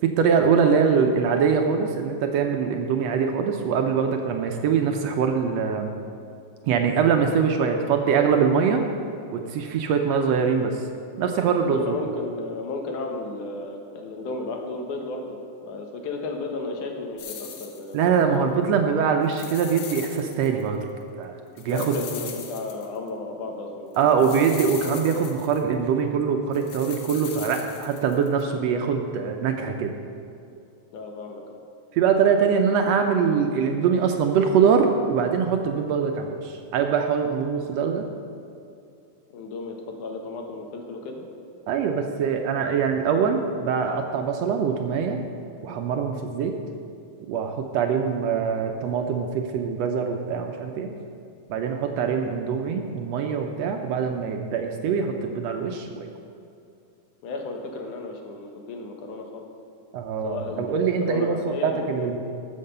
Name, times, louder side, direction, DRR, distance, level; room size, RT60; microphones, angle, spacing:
voice 1, 0.2-5.9 6.6-9.0 9.3-10.8 11.2-12.0 17.9-20.8 21.2-22.0 24.0-29.9 31.9-38.1 41.7-45.2 45.6-46.5 47.3-50.9 51.5-56.1 59.9-62.2, right 6 dB, 75° right, 4 dB, 1.7 m, -23 dB
voice 2, 11.7-15.3 15.6-18.6 21.7-23.9 24.2-24.4 30.9-31.4 39.3-41.3 57.2-59.5 60.2-62.1, left 3 dB, 85° left, 3 dB, 2.7 m, -34 dB
sound 1, 17.2-18.2 19.2-20.6 20.9-21.0 21.6-23.1 23.9-25.7 26.5-28.4, left 8 dB, 65° left, 1.7 m, -39 dB
13.0 x 6.6 x 6.7 m, 2.5 s
omnidirectional pair, 3.4 m